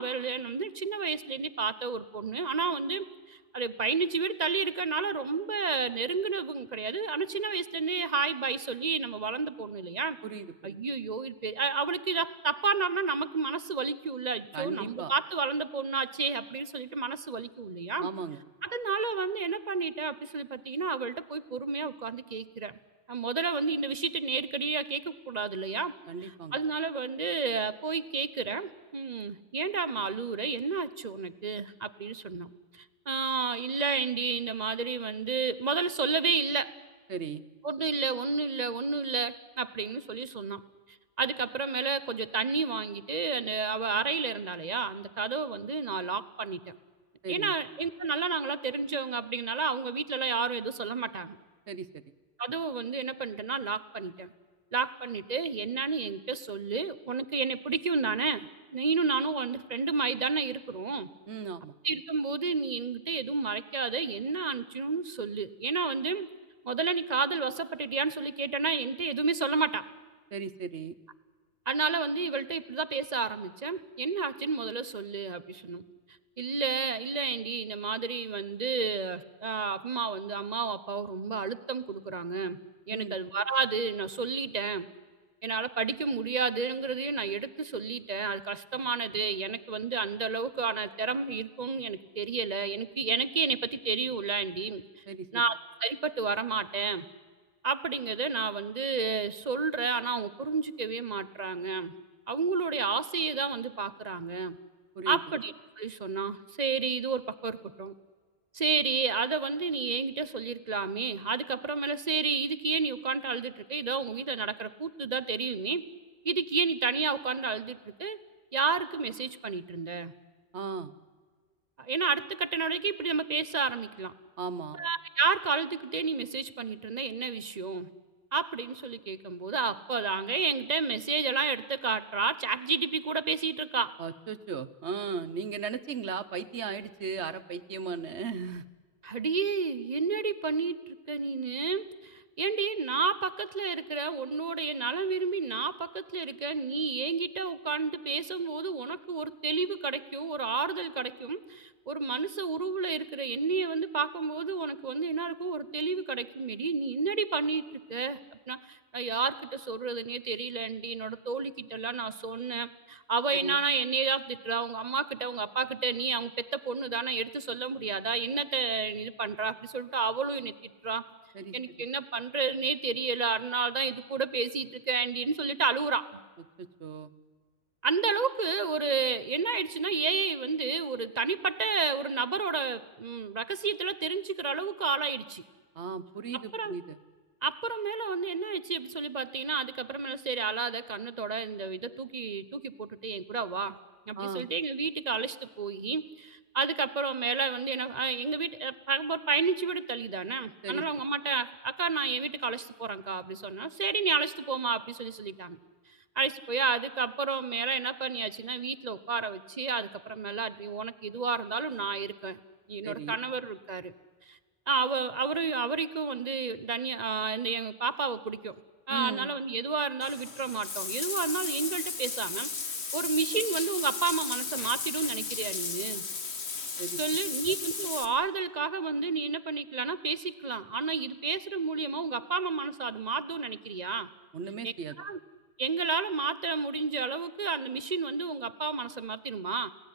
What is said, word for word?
அவள் வந்து சின்ன வயசுலேருந்தே பார்த்த ஒரு பொண்ணு. ஆனா வந்து அது பதினைந்து வீடு தள்ளி இருக்கனால ரொம்ப நெருங்குனவங்க கிடையாது. ஆனா சின்ன வயசுலேருந்தே ஹாய், பாய் சொல்லி நம்ம வளர்ந்த பொண்ணு இல்லையா? புரியுது, புரியுது. ஐய்யய்யோ! இது பெ அ அவளுக்கு இத தப்பானான்னா நமக்கு மனசு வலிக்கும்ல. அச்சோ! நம்ம கண்டிப்பா. பார்த்து வளர்ந்த பொண்ணாச்சே! அப்படின்னு சொல்லிட்டு மனசு வலிக்கும் இல்லையா? ஆமாங்க. அதனால வந்து என்ன பண்ணிட்டேன் அப்படின்னு சொல்லி பார்த்தீங்கன்னா, அவள்ட்ட போய் பொறுமையா உட்காந்து கேட்கிறேன். அ முதல்ல வந்து இந்த விஷயத்த நேரடியா கேட்கக்கூடாது இல்லையா? கண்டிப்பாங்க. அதனால வந்து போய் கேட்கிறேன். ம் "ஏன்டாம்மா அழுவுற? என்ன ஆச்சு உனக்கு?" அப்படின்னு சொன்னா. ஆ "இல்ல ஆன்டி இந்த மாதிரி வந்து" முதல்ல சொல்லவே இல்ல. சரி. "ஒண்ணும் இல்ல, ஒண்ணும் இல்ல, ஒண்ணும் இல்ல" அப்படின்னு சொல்லி சொன்னா. அதுக்கப்புறமேல கொஞ்சம் தண்ணி வாங்கிட்டு, அந்த அவ அறையில இருந்தா இல்லையா? அந்த கதவ வந்து நான் லாக் பண்ணிட்டேன். சரி. ஏன்னா, எங்களுக்கு நல்லா நாங்கலாம் தெரிஞ்சவங்க அப்படிங்கிறனால, அவங்க வீட்லலாம் யாரும் எதுவும் சொல்ல மாட்டாங்க. சரி, சரி. கதவ வந்து என்ன பண்ணிட்டேன்னா, லாக் பண்ணிட்டேன். லாக் பண்ணிட்டு, "என்னான்னு என்கிட்ட சொல்லு. உனக்கு என்னை பிடிக்கும் தானே? நீனும் நானும் வந்து ஃப்ரெண்டு மாரி தானே இருக்கிறோம். ம். ஆமா. அப்படி இருக்கும்போது நீ என்கிட்ட எதுவும் மறைக்காத. என்ன ஆச்சுன்னு சொல்லு." ஏன்னா வந்து, முதல்ல "நீ காதல் வசப்பட்டுட்டியான்னு?" சொல்லி கேட்டேன்னா, என்ட்ட எதுவுமே சொல்ல மாட்டா. சரி, சரி. அதனால வந்து இவள்ட்ட இப்படிதான் பேச ஆரம்பிச்சேன். "என்ன ஆச்சுன்னு முதல்ல சொல்லு" அப்படி சொன்னோம். "இல்ல, இல்ல ஆன்டி இந்த மாதிரி வந்து அ அம்மா வந்து அம்மாவும், அப்பாவும் ரொம்ப அழுத்தம் குடுக்குறாங்க. எனக்கு ம். அது வராது. நான் சொல்லிட்டேன். என்னால படிக்க முடியாதுங்கிறதையும் நான் எடுத்து சொல்லிட்டேன். அது கஷ்டமானது. எனக்கு வந்து அந்த அளவுக்கான திறமை இருக்கும்னு எனக்கு தெரியல. எனக்கு எனக்கே என்னைய பத்தி தெரியும்ல ஆன்டி. சரி, சரி. நான் அதுக்கு சரிப்பட்டு வரமாட்டேன்." அப்படிங்கிறத நான் வந்து சொல்றேன். ஆனா, அவங்க புரிஞ்சுக்கவே மாட்றாங்க. அவங்களுடைய ஆசைய தான் வந்து பார்க்குறாங்க. புரியுது. அப்படின்னு சொல்லி சொன்னா. சரி இது ஒரு பக்கம் இருக்கட்டும். சரி அத வந்து நீ என்கிட்ட சொல்லியிருக்கலாமே! அதுக்கப்புறமேல சரி இதுக்கு ஏன் நீ உட்காந்துட்டு அழுதுட்டு இருக்க? இதோ உங்க வீட்ல நடக்கிற கூத்து தான் தெரியுமே! இதுக்கு ஏன் நீ தனியா உட்காந்து அழுதுட்டு இருக்க? யாருக்கு மெசேஜ் பண்ணிட்டு இருந்த? ஆ. ஏன்னா அடுத்த கட்ட நடவடிக்கை இப்படி நம்ம பேச ஆரம்பிக்கலாம். ஆமா. யாருக்கு அழுதுகிட்டே நீ மெசேஜ் பண்ணிட்டு இருந்த? என்ன விஷயம்? அப்படின்னு சொல்லி கேட்கும்போது, அப்பதாங்க என்கிட்ட மெசேஜ் எல்லாம் எடுத்து காட்டுறா. ChatGTP கூட பேசிட்டு இருக்கா. அச்சச்சோ! ஆ நீங்க நெனச்சீங்களா? பைத்தியம் ஆயிடுச்சு. அரை பைத்தியமான்னு. "அடியே! என்னடி பண்ணிட்டு இருக்க நீனு? ஏன்டி நான் பக்கத்துல இருக்கிறேன். உன்னுடைய நலம் விரும்பி நான் பக்கத்துல இருக்கேன். நீ என்கிட்ட உட்கார்ந்து பேசும்போது உனக்கு ஒரு தெளிவு கிடைக்கும். ஒரு ஆறுதல் கிடைக்கும். ஒரு மனுஷ உருவுல இருக்கிற என்னைய வந்து பார்க்கும்போது உனக்கு வந்து என்ன இருக்கும்? ஒரு தெளிவு கிடைக்குமேடி! நீ என்னடி பண்ணிட்டு இருக்க?" அப்படின்னா, "நான் யார்கிட்ட சொல்றதுன்னே தெரியல ஆன்டி. என்னோட தோழிகிட்டலாம் நான் சொன்னேன். அவ சரி. என்னன்னா என்னைய தான் திட்டுறா. உங்க அம்மாகிட்ட, உங்க அப்பாகிட்ட நீ அவங்க பெத்த பொண்ணு தானே எடுத்து சொல்ல முடியாதா? என்னத்த இது பண்றா?" அப்படி சொல்லிட்டு அவளும் என்னை திட்டுறா. சரி, "எனக்கு சரி. என்ன பண்றதுன்னே தெரியல. அதனால தான் இது கூட பேசிட்டு இருக்கேன் ஆன்டின்னு" சொல்லிட்டு அழுவுறா. அச்சச்சோ! அந்த அளவுக்கு ஒரு என்ன ஆயிடுச்சுன்னா, ஏஐ வந்து ஒரு தனிப்பட்ட ஒரு நபரோட ம் ரகசியத்தலாம் தெரிஞ்சுக்கிற அளவுக்கு ஆளாயிடுச்சு. ஆ புரியுது, அப்புறம் புரியுது. அப்புறமேல வந்து என்ன ஆயிடுச்சு அப்படி சொல்லி பார்த்தீங்கன்னா, அதுக்கப்புறமேல "சரி அழாத கண்ணத்தோட இந்த இத தூக்கி தூக்கி போட்டுட்டு என் கூட வா" ஆ. அப்படி சொல்லிட்டு எங்க வீட்டுக்கு அழைச்சிட்டு போயி, அதுக்கப்புறம் மேல வந்து என்ன அ எங்க வீட்டு அ ஒரு பதினைந்து வீடு தள்ளி தானே. சரி, அதனால அவங்க சரி. அம்மாட்ட, "அக்கா நான் என் வீட்டுக்கு அழைச்சிட்டு போறேன்க்கா" அப்படி சொன்னா, "சரி நீ அழைச்சிட்டு போம்மா" அப்படி சொல்லி சொல்லிட்டாங்க. அழைச்சிட்டு போய் அதுக்கப்புறம் மேல என்ன பண்ணியாச்சுன்னா, வீட்ல உட்கார வச்சு, அதுக்கப்புறமேல "நீ உனக்கு எதுவா இருந்தாலும் நான் இருக்கேன்." என்னோட சரி. கணவர் இருக்காரு. அ அவ அவரு அவருக்கும் வந்து தனியா அ இந்த எங்க பாப்பாவ பிடிக்கும். அ அதனால ம். வந்து எதுவா இருந்தாலும் விட்டுற மாட்டோம். எதுவா இருந்தாலும் எங்கள்ட்ட பேசாம, "ஒரு மிஷின் வந்து உங்க அப்பா, அம்மா மனச மாத்திடும்னு நினைக்கிறியா நீனு? சரி, சொல்லு. சரி. நீ வந்து உன் ஆறுதலுக்காக வந்து நீ என்ன பண்ணிக்கலாம்னா பேசிக்கலாம். ஆனா இது பேசுறது மூலியமா உங்க அப்பா, அம்மா மனச அது மாத்தும்னு நினைக்கிறியா? ஒண்ணுமே செய்யாது. எங்களால மாத்த முடிஞ்ச அளவுக்கு அந்த மிஷின் வந்து உங்க அப்பா மனச மாத்திருமா?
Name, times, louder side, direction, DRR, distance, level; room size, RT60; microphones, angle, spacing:
voice 1, 0.0-10.2 10.6-18.1 18.6-22.8 23.1-25.9 26.5-36.7 37.6-40.6 41.2-46.6 47.3-51.4 52.4-54.3 54.7-58.5 58.7-61.1 61.8-66.3 66.6-69.9 71.7-75.8 76.4-82.6 82.9-84.9 85.4-94.8 95.3-97.1 97.6-101.9 102.3-104.6 105.1-107.9 108.5-115.9 116.2-118.2 118.5-120.1 121.8-124.1 124.7-127.9 128.3-134.0 139.0-158.2 158.5-171.1 171.5-176.2 177.8-185.4 186.3-186.7 187.4-193.8 194.1-205.6 206.2-212.4 212.7-213.9 214.3-214.4 214.7-218.6 218.9-226.1 227.0-234.1 234.6-234.7 235.0-235.2 235.6-239.7, right 4 dB, 40° right, 15 dB, 1.0 m, -31 dB
voice 2, 10.2-10.8 14.5-15.1 18.0-18.4 26.1-26.5 37.1-37.4 47.2-47.5 51.7-52.0 61.3-61.8 70.3-70.9 82.9-83.2 95.1-95.4 105.0-105.2 120.5-120.9 124.4-124.8 134.0-138.7 163.3-163.6 171.3-171.8 176.6-177.1 185.7-187.0 194.2-194.5 200.6-200.8 212.8-213.2 218.9-219.3 226.8-227.0 234.3-235.0, right 6 dB, 75° right, 15 dB, 1.3 m, -37 dB
Bathtub (filling or washing), 220.0-228.0, left 5 dB, 70° left, 1.8 m, -35 dB
27.0 x 18.0 x 9.6 m, 1.5 s
omnidirectional pair, 1.2 m